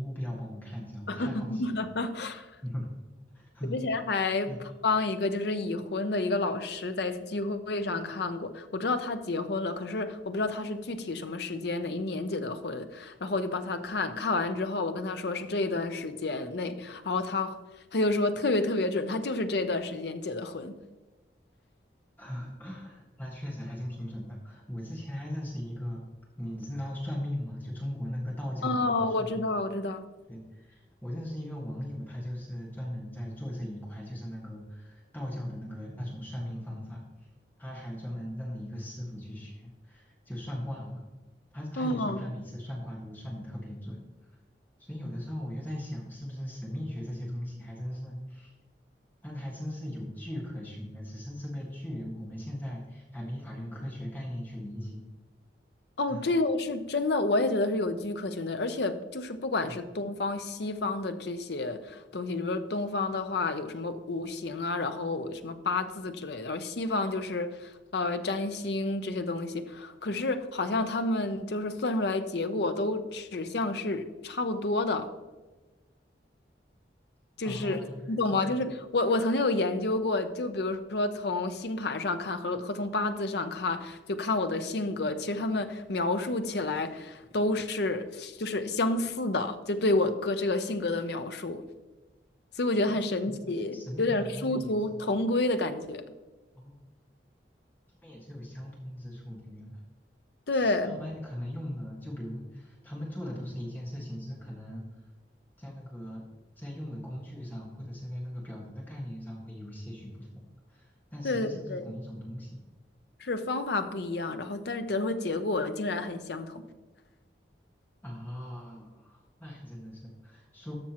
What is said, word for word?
目标帮我看一下，我太放心了。我之前还帮一个就是已婚的一个老师在一次聚会上看过，我知道他结婚了，可是我不知道他是具体什么时间哪一年结的婚，然后我就帮他看，看完之后我跟他说是这一段时间内，然后他他就说特别特别准，他就是这段时间结的婚。那确实还是挺准的。我之前还认识一个，你知道算命吗？就中国那个道教的那个哦，我算命。知道我知道，对，我认识一个网友，他就是专门在做这一块，就是那个道教的那个那种算命方法，他还专门认了一个师傅去学，就算卦嘛。他他也说他每嗯。次算卦都算的特别准，所以有的时候我就在想，是不是神秘学这些东西还真是，但还真是有据可循的，只是这个据我们现在还没法用科学概念去理解。哦，这个是真的，我也觉得是有据可循的，而且就是不管是东方西方的这些东西，比如说东方的话有什么五行啊，然后什么八字之类的，然后西方就是呃占星这些东西，可是好像他们就是算出来结果都指向是差不多的。就是哦，你懂吗？就是我我曾经有研究过，就比如说从星盘上看和和从八字上看，就看我的性格，其实他们描述起来都是就是相似的，就对我哥这个性格的描述，所以我觉得很神奇，有点神秘学他们也是，殊途同归的感觉。哦，他们也是有相通之处的，原来。只是我对，们可能用的，就比如他们做的都是一件事情，只是可能在那个在用的工具上，或者是在那个表达的概念上会有些许不同，但实际是是同一对对对，种东西。是方法不一样，然后但是得出的结果竟然很相同。啊，那还真的是说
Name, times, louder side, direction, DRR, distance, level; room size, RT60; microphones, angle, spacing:
voice 1, 0.0-1.6 2.6-2.9 3.3-3.9 4.5-4.6 22.2-26.0 26.4-29.4 30.3-37.0 37.6-41.0 41.5-44.0 44.8-48.5 49.2-55.0 56.1-56.2 59.7-59.8 77.4-78.6 92.7-92.8 93.3-95.0 96.5-96.9 98.0-99.8 100.5-105.0 105.6-106.2 106.6-110.4 110.7-112.6 118.0-120.7, equal, 10° left, -4 dB, 1.6 m, -39 dB
voice 2, 1.1-2.5 3.7-4.5 4.8-17.6 17.9-20.7 28.6-30.0 41.8-42.2 56.0-75.1 77.4-91.6 92.6-96.1 100.5-101.0 111.2-111.9 113.2-116.7, left 2 dB, 65° left, 9 dB, 0.7 m, -30 dB
13.0 x 6.1 x 2.9 m, 1.2 s
head